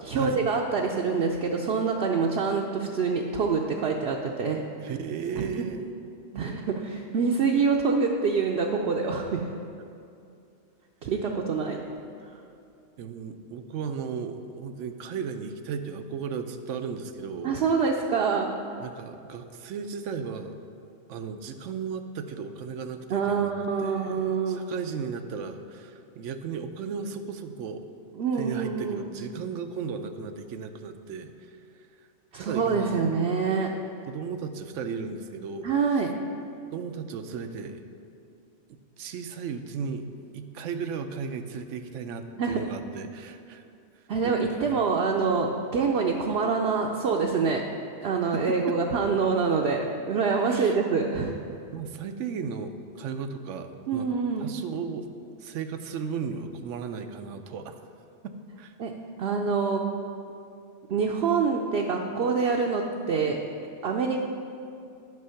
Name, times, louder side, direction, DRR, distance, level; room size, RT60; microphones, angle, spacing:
voice 1, 0.0-4.6 5.4-5.5 6.3-9.5 11.0-11.9 17.4-18.5 23.1-24.6 28.2-29.1 32.3-33.7 35.6-36.1 42.3-42.6 44.1-47.6 48.0-51.3 53.9-54.5 58.8-58.9 59.2-59.8 60.9-64.2, right 5 dB, 65° right, 0 dB, 0.8 m, -26 dB
voice 2, 4.8-5.9 13.0-17.6 18.8-20.6 21.1-23.5 23.8-27.8 28.3-31.6 32.4-33.1 34.1-35.7 36.7-37.8 39.0-40.0 40.3-43.6 44.2-44.8 48.3-48.8 50.5-50.8 51.7-54.1 54.4-55.1 55.4-57.8 58.2-58.7, right 6 dB, 90° right, 8 dB, 1.0 m, -35 dB
9.5 x 5.5 x 5.6 m, 2.5 s
omnidirectional pair, 1.2 m